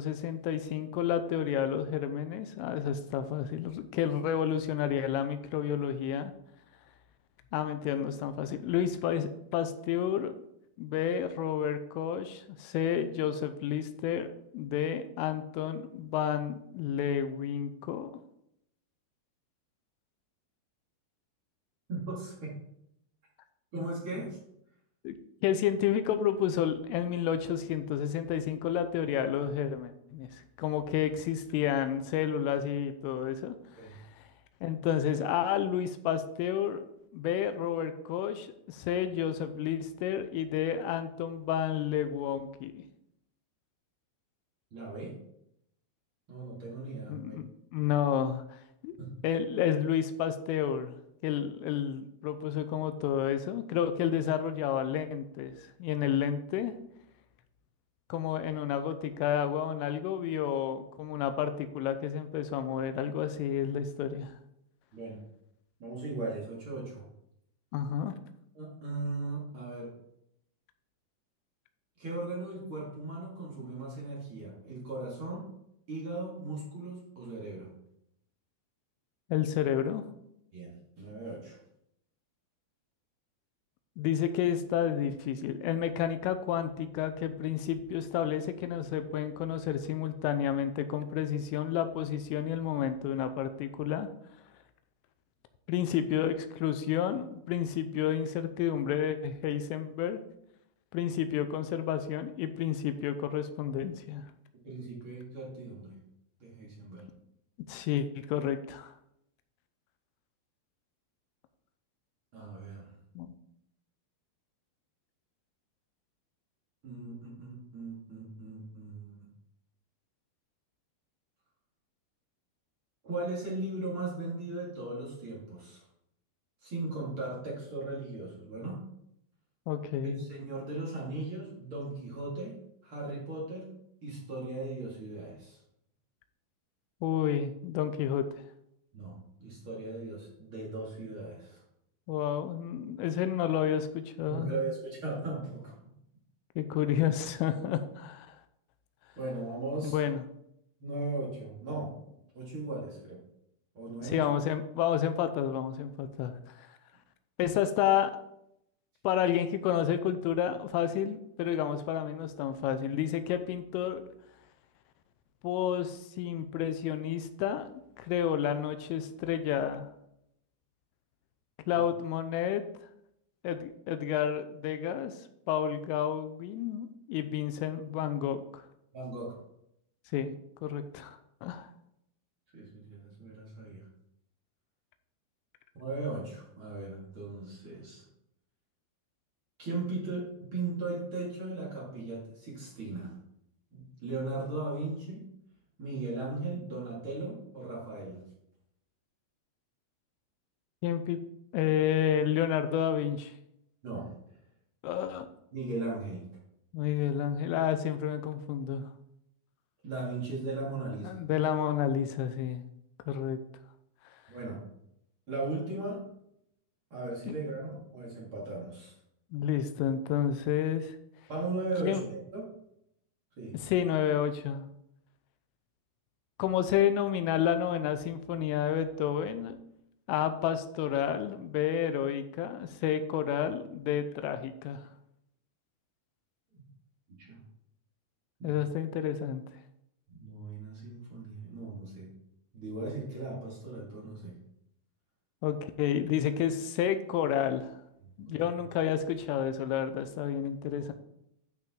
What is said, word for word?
sesenta y cinco, la teoría de los gérmenes. Ah, esa está fácil. Que revolucionaría la microbiología. Ah, mentira, no es tan fácil. Louis Pasteur. B. Robert Koch. C. Joseph Lister. D. Anton van Leeuwenhoek. No sé. ¿Cómo es que es? ¿Qué científico propuso en mil ochocientos sesenta y cinco la teoría de los gérmenes? Como que existían células y todo eso. Entonces, A. Louis Pasteur. B. Robert Koch. C. Joseph Lister. Y D. Anton van Leeuwenhoek. ¿La B? No, no tengo ni idea. No, él es Louis Pasteur, que él, él propuso como todo eso. Creo que él desarrollaba lentes y en el lente, como en una gotica de agua o en algo, vio como una partícula que se empezó a mover, algo así es la historia. Bueno, vamos iguales, ocho ocho. Ajá. Ah, ah, a ver, ¿qué órgano del cuerpo humano consume más energía? ¿El corazón, hígado, músculos o cerebro? El cerebro. Bien, nueve ocho. Dice que esta es difícil. En mecánica cuántica, ¿qué principio establece que no se pueden conocer simultáneamente con precisión la posición y el momento de una partícula? Principio de exclusión, principio de incertidumbre de Heisenberg, principio de conservación y principio de correspondencia. El principio de incertidumbre de Heisenberg. Sí, correcto. A ver. Mm, mm, mm, mm, mm, mm. ¿Cuál es el libro más vendido de todos los tiempos? Sin contar textos religiosos. Bueno, Ok. El Señor de los Anillos, Don Quijote, Harry Potter, Historia de Dios y ciudades. Uy, Don Quijote. No, Historia de Dios de dos ciudades. Wow, mm, ese no lo había Nunca lo había escuchado. escuchado tampoco. Qué curioso. Bueno, vamos Bueno, nueve ocho. No, ocho iguales, creo. O sí, nueve. vamos en, vamos empatados, vamos empatados. Esta está para alguien que conoce cultura fácil, pero digamos para mí no es tan fácil. Dice que pintor posimpresionista creó la noche estrellada. Claude Monet, Ed- Edgar Degas, Paul Gauguin y Vincent Van Gogh. Van Gogh. Sí, correcto. Sí, sí, sí, eso me la sabía. nueve ocho. A ver, entonces. ¿Quién pintó, pintó el techo de la Capilla Sixtina? ¿Leonardo da Vinci, Miguel Ángel, Donatello o Rafael? ¿Quién pi- eh, Leonardo da Vinci. No, Ah, Miguel Ángel. Miguel Ángel, ah, siempre me confundo. Da Vinci es de la Mona Lisa. De la Mona Lisa, sí, correcto. Bueno, la última, a ver si le gano o desempatamos. Listo, entonces, Vamos nueve ocho, ¿quién? ¿cierto? Sí. Sí, nueve ocho. ¿Cómo se denomina la novena sinfonía de Beethoven? A, pastoral, B, heroica, C, coral, D, trágica. Eso está interesante. Novena sinfonía. No, no sé. Digo a decir que la pastoral, pero no sé. Ok, dice que es C, coral. Yo Ok. nunca había escuchado eso, la verdad está bien interesante.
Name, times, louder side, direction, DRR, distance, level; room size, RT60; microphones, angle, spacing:
voice 1, 0.0-6.3 7.5-10.3 10.8-14.3 14.5-18.2 23.8-23.9 25.0-25.2 25.4-33.6 33.9-34.0 34.6-36.8 37.1-42.8 47.1-48.6 48.8-48.9 49.2-51.0 51.2-56.7 58.1-64.3 67.7-68.1 79.3-80.0 84.0-94.1 95.7-100.2 100.9-104.2 107.7-108.9 113.2-113.3 129.7-130.2 137.0-138.3 142.1-144.6 146.6-148.4 149.8-150.2 154.0-156.7 157.4-158.1 159.0-164.0 165.4-167.7 168.0-169.9 171.7-172.6 173.4-175.1 175.5-178.6 180.1-180.3 180.6-181.7 200.8-201.2 201.5-203.3 204.8-205.3 206.7-208.9 211.0-212.6 213.1-213.4 217.3-217.4 219.3-221.0 221.8-222.1 223.5-224.7 226.4-229.6 230.1-234.8 238.4-239.4 245.4-247.7 248.2-250.9, left 9 dB, 85° left, 10 dB, 3.2 m, -30 dB
voice 2, 21.9-22.6 23.7-24.4 33.8-34.0 44.7-45.2 46.3-47.3 49.0-49.1 64.9-65.2 65.8-67.0 68.5-69.9 72.0-75.5 75.9-77.7 80.5-80.7 81.0-81.6 104.6-105.9 106.4-107.1 112.3-112.9 116.8-119.3 123.0-125.8 126.6-128.8 130.0-133.7 134.0-135.6 138.9-141.6 144.3-145.8 149.2-150.0 150.8-152.0 152.3-153.2 153.7-154.2 171.7-171.8 178.9-179.4 182.5-183.9 185.7-188.0 189.6-193.1 193.7-195.2 195.8-198.2 203.8-204.1 205.5-206.2 209.8-211.2 214.3-214.6 215.3-216.0 216.9-218.9 221.3-222.5 223.4-223.6 236.5-236.6 237.2-237.4 238.4-238.5 240.1-242.1 242.5-244.3 248.2-248.4, right 2 dB, 40° right, -5 dB, 1.9 m, -37 dB
12.0 x 5.8 x 3.8 m, 0.76 s
omnidirectional pair, 5.8 m